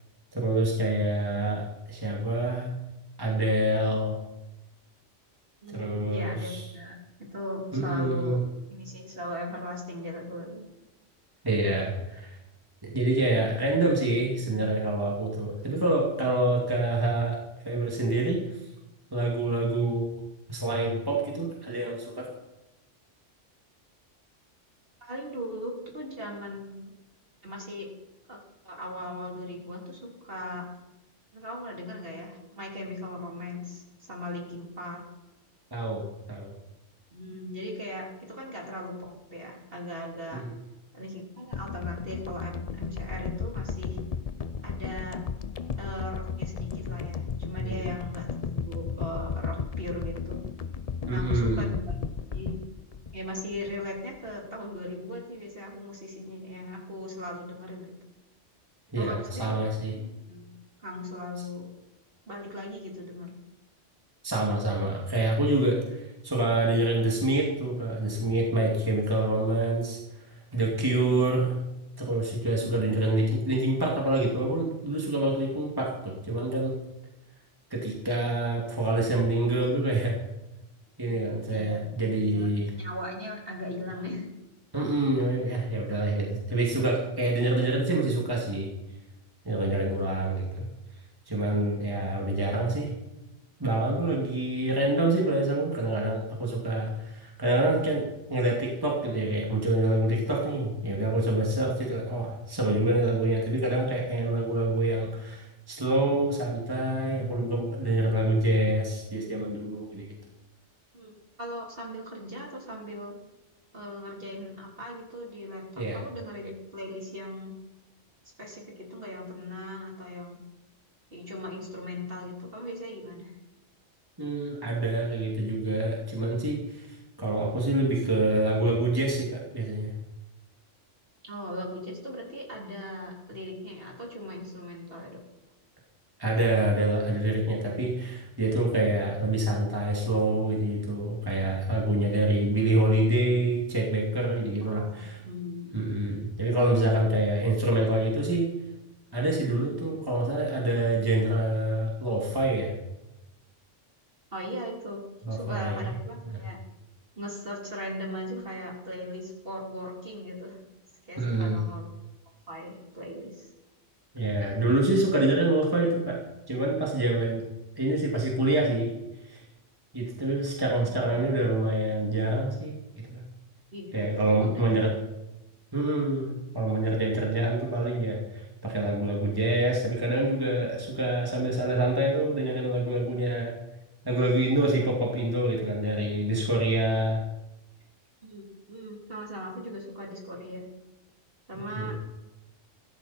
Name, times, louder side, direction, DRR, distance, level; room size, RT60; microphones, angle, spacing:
voice 1, 0.3-2.7 3.2-4.2 5.7-6.6 7.7-8.4 11.4-12.4 12.8-17.4 17.6-18.6 19.1-20.1 20.5-22.3 35.7-36.5 40.3-40.5 47.6-47.8 51.1-51.6 58.9-59.9 64.2-70.0 70.5-71.6 72.0-76.7 77.7-80.2 81.0-82.7 84.7-88.7 89.4-90.7 91.3-92.9 93.6-110.1 115.8-116.0 124.2-129.9 136.2-145.2 145.7-148.5 149.1-152.7 155.2-156.0 156.3-156.4 161.2-161.6 164.1-166.2 166.5-167.4 167.8-168.9 169.2-169.4 169.9-172.8 173.1-173.2 173.9-174.9 175.7-183.5 184.0-187.2 191.7-192.0, right 1 dB, 20° right, -2 dB, 2.5 m, -26 dB
voice 2, 5.6-8.4 8.7-10.7 25.0-26.9 27.4-27.9 28.3-28.4 28.6-30.7 31.3-33.8 34.1-35.0 37.1-40.4 40.9-44.0 44.6-45.2 45.8-48.3 48.5-50.4 51.1-51.8 52.3-52.6 53.1-57.9 59.0-59.6 59.9-61.7 62.3-63.4 71.1-71.2 72.6-73.1 81.1-81.2 81.5-81.9 82.2-84.3 110.9-113.1 113.7-117.5 118.4-120.4 121.1-123.4 131.2-135.2 144.6-145.8 154.3-155.0 155.3-156.6 157.2-160.6 161.1-161.9 162.5-163.5 170.8-171.1 173.7-174.9 188.2-190.7 191.5-192.0, left 1 dB, 50° right, -1 dB, 3.8 m, -38 dB
sound 1, 41.5-53.8 54.2-54.3, left 6 dB, 40° left, 0.6 m, -34 dB
15.5 x 14.0 x 4.4 m, 0.97 s
omnidirectional pair, 1.3 m